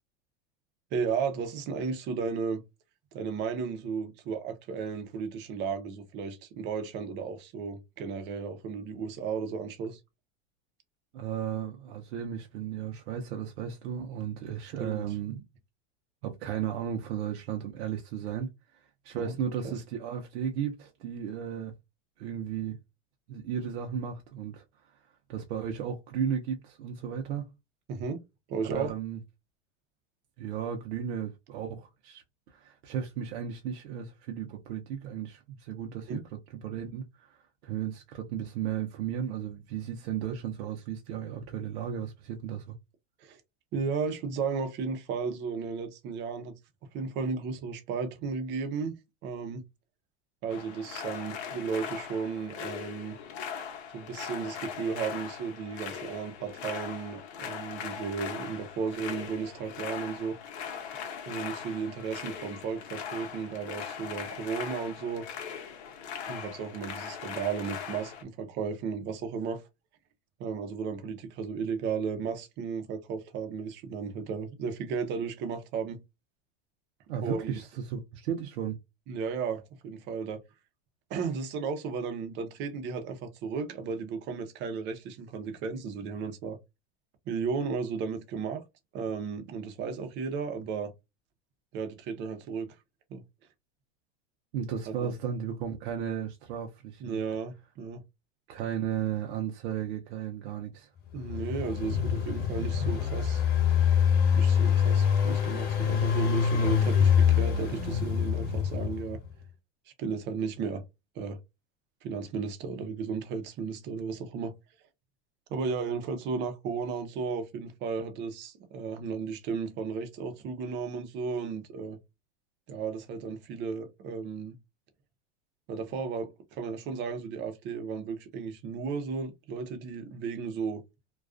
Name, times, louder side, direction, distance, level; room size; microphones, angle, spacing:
voice 1, 0.9-2.6 3.1-10.0 14.8-15.0 19.1-19.3 19.6-19.7 27.9-28.2 28.5-28.9 36.1-36.2 43.2-43.4 43.7-46.5 46.9-48.9 49.2-49.6 50.4-53.1 53.9-60.4 61.2-65.3 66.3-69.6 70.4-76.0 77.2-77.5 79.1-80.4 81.1-86.6 87.3-88.6 88.9-90.9 91.7-92.7 93.1-93.2 94.9-95.1 97.0-98.0 101.1-103.4 104.3-109.2 110.0-110.8 111.2-111.4 112.0-114.5 115.5-122.0 122.7-124.6 125.7-130.8, right 5 dB, 35° right, 0.6 m, -34 dB
voice 2, 11.1-15.4 16.2-21.7 22.2-22.8 23.3-27.5 28.6-29.2 30.4-36.2 36.6-42.8 77.1-78.8 94.5-97.2 98.5-100.9, right 8 dB, 75° right, 0.6 m, -35 dB
sound 1, 50.5-68.2, left 7 dB, 80° left, 0.9 m, -40 dB
Engine, 101.1-109.2, left 7 dB, 30° left, 1.0 m, -25 dB
2.4 x 2.3 x 2.4 m
supercardioid pair, 140°, 33 cm